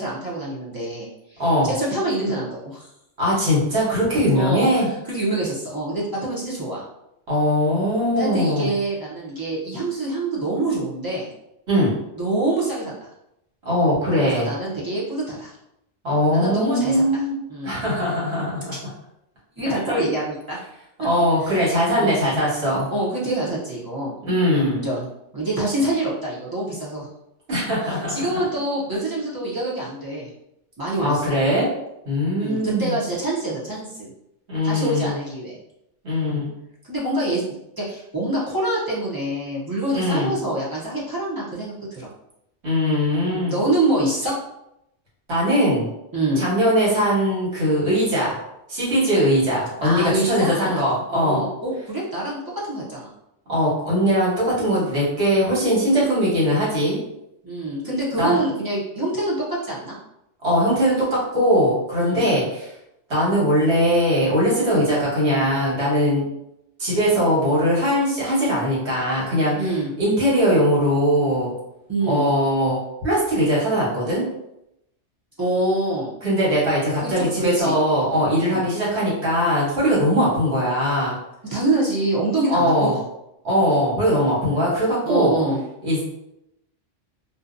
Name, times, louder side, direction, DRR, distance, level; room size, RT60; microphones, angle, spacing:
voice 1, 0.0-2.9 4.3-4.6 5.1-6.8 8.1-11.3 12.1-13.1 14.2-15.5 16.3-17.2 17.5-17.8 19.6-20.6 21.4-21.6 21.9-22.1 22.9-24.2 24.5-25.1 25.3-27.1 27.9-30.3 30.8-31.4 32.4-34.1 34.6-35.6 36.3-36.4 36.9-42.1 43.3-44.4 46.1-46.4 49.8-53.1 57.4-60.0 62.0-62.3 69.5-69.9 71.9-72.3 75.4-76.1 77.0-77.7 78.4-78.7 81.5-83.0 85.0-85.6, right 2 dB, 35° right, -7 dB, 0.3 m, -26 dB
voice 2, 1.4-1.7 3.2-4.9 7.3-8.7 11.7-11.9 13.6-14.5 16.0-17.4 17.6-18.7 21.0-22.9 24.2-24.8 27.5-28.2 31.0-31.7 32.0-33.0 34.5-35.1 36.0-36.5 39.9-40.3 42.6-43.6 45.3-45.9 46.4-48.4 48.7-51.5 53.5-57.0 58.2-58.4 60.4-62.7 63.1-66.2 66.8-69.7 70.0-71.5 72.1-74.2 76.2-81.1 82.5-83.0 83.4-85.4 85.8-86.0, equal, 65° right, -7 dB, 1.3 m, -20 dB
2.6 x 2.1 x 2.4 m, 0.84 s
omnidirectional pair, 1.2 m